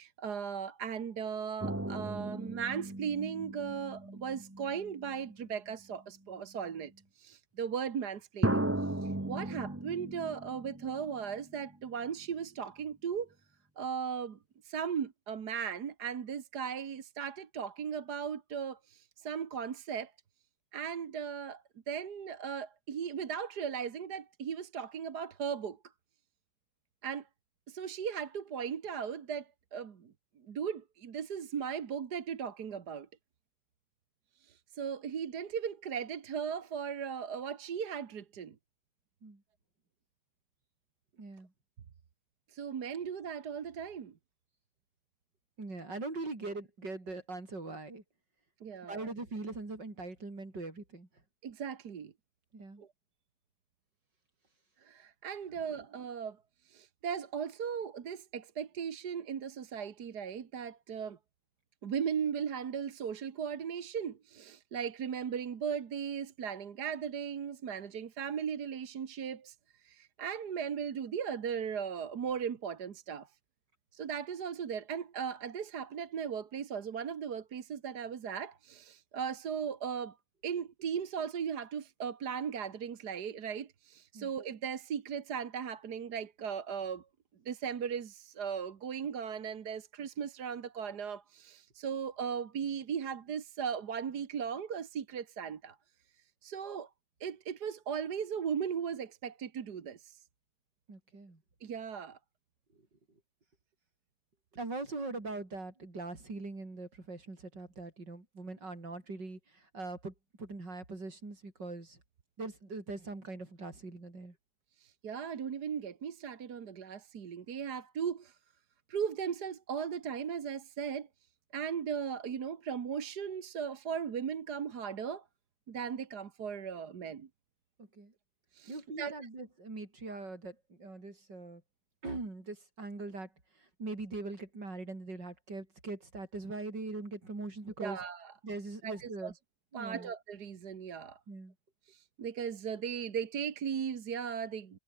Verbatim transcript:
Uh, and uh, uh, mansplaining uh, was coined by Rebecca so- Sp- Solnit, the word mansplaining. What happened uh, uh, with her was that once she was talking to uh, some a man, and this guy started talking about uh, some concept, and uh, then uh, he, without realizing that he was talking about her book, and so she had to point out that, uh, dude, this is my book that you're talking about. So he didn't even credit her for uh, what she had written. Mm. Yeah. So men do that all the time. Yeah. I don't really get it, get the answer why. Why Yeah, do they feel a sense of entitlement to everything? exactly. Yeah. And uh, uh, there's also this expectation in the society, right, that uh, women will handle social coordination, like remembering birthdays, planning gatherings, managing family relationships, and men will do the other uh, more important stuff. So that is also there. And uh, this happened at my workplace also, one of the workplaces that I was at. Uh, so uh, in teams also, you have to uh, plan gatherings, like, right? Mm. So if there's secret Santa happening, like uh, uh, December is uh, going on and there's Christmas around the corner, so uh, we we had this uh, one week long uh, secret Santa. So it it was always a woman who was expected to do this. Okay. Yeah. I've also heard about that glass ceiling in the professional setup, that you know women are not really uh, put put in higher positions because there's there's some kind of glass ceiling there. Yeah, don't even get me started on the glass ceiling. They have to prove themselves all the time, as I said. And uh, you know, promotions uh, for women come harder than they come for uh, men. Okay. Do you feel That that is, this matria, that uh, this uh, this angle that maybe they will get married and they'll have kids, kids, that is why they don't get promotions yeah, because there's this, that this is uh, also part uh, of the reason. Yeah, yeah. because uh, they they take leaves. Yeah, they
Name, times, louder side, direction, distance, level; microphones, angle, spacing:
voice 1, 0.0-8.7 9.0-13.3 13.8-14.4 14.6-20.1 20.7-25.8 27.0-27.3 27.7-30.1 30.5-33.1 34.4-38.6 42.5-44.1 48.6-49.1 51.4-52.1 52.8-52.9 54.8-56.4 56.7-61.2 61.8-73.3 73.9-80.2 80.4-87.1 87.5-95.8 96.4-96.9 97.2-100.2 101.6-102.2 114.8-118.4 118.9-121.1 121.5-125.2 125.7-127.3 128.5-129.1 137.8-138.3 138.8-139.3 139.7-141.2 141.9-144.8, right 7 dB, 65° right, 2.0 m, -37 dB
sound 1, 1.6-5.5 6.4-6.5 8.4-11.7 12.0-12.1, right 1 dB, 10° right, 1.2 m, -36 dB
voice 2, 41.2-41.5 45.6-48.0 48.8-51.1 52.5-52.8 84.1-84.3 100.9-101.4 104.5-112.0 112.4-114.4 127.8-128.1 128.7-131.6 132.0-133.3 133.5-138.0 138.4-139.3 139.7-140.1 141.3-141.5, right 3 dB, 90° right, 6.3 m, -42 dB
omnidirectional pair, 1.8 m